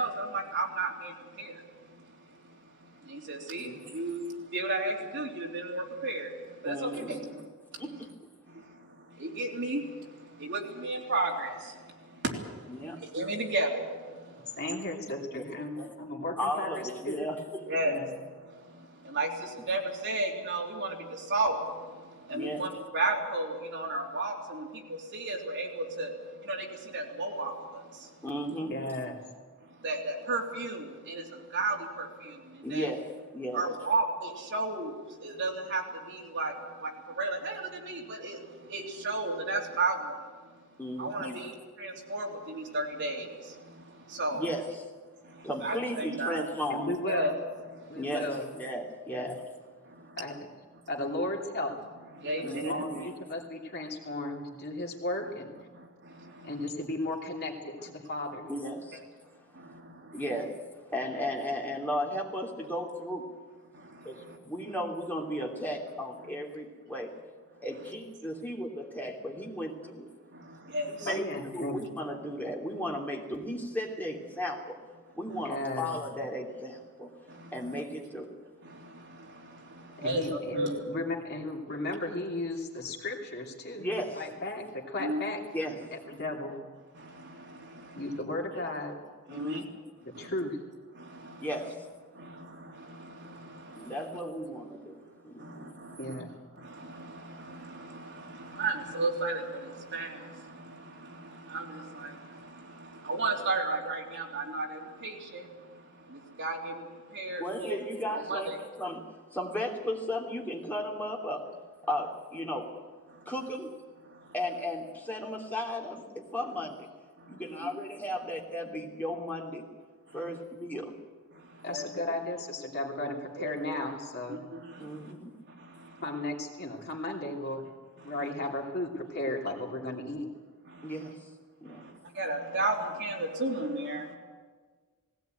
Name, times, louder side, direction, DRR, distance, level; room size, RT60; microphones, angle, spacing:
voice 1, 0.0-7.4 7.7-7.8 8.5-14.6 17.7-28.3 29.6-32.9 33.5-44.5 45.2-46.5 47.1-47.4 47.8-48.0 49.8-50.3 52.1-52.7 55.7-56.7 59.5-60.2 63.7-64.4 70.3-71.1 77.3-77.8 78.6-80.8 85.0-85.2 86.9-88.2 89.3-89.6 90.1-90.3 90.9-91.5 92.1-94.1 95.3-96.2 96.5-107.7 108.1-108.6 113.1-113.3 114.0-114.3 117.2-117.7 120.1-120.2 121.3-121.9 123.4-123.6 124.3-125.2 125.5-126.0 128.0-128.3 130.6-131.1 131.6-134.2, right 2 dB, 55° right, 0 dB, 3.3 m, -35 dB
voice 2, 6.6-7.3 7.8-8.1 12.7-13.0 15.3-15.4 15.8-15.9 16.4-17.8 22.3-22.7 28.2-28.8 32.6-33.7 40.8-41.4 44.3-44.8 45.4-46.9 48.0-49.4 52.4-53.1 58.5-59.0 60.1-60.6 60.9-63.3 64.0-67.1 67.6-70.1 70.9-71.3 71.5-74.8 75.1-77.1 77.5-78.4 83.8-84.2 85.5-85.8 89.3-89.6 91.4-91.8 93.7-95.8 107.4-109.0 109.3-111.5 111.9-112.7 113.3-113.8 114.3-116.9 117.3-119.7 120.1-121.0 124.8-125.3 130.8-131.2 131.6-131.9, equal, 10° left, -1 dB, 3.0 m, -35 dB
voice 3, 14.6-17.3 17.7-18.1 28.7-29.1 46.7-47.3 47.9-48.5 49.1-49.4 50.2-50.3 50.9-51.8 52.1-55.5 56.4-58.5 71.1-71.8 75.4-76.0 80.0-83.9 84.2-85.4 85.9-86.6 87.9-88.9 90.0-90.6 96.0-96.3 121.6-124.5 126.0-127.7 128.0-130.3, left 1 dB, 50° left, 1 dB, 2.9 m, -35 dB
19.0 x 17.5 x 9.1 m, 1.5 s
head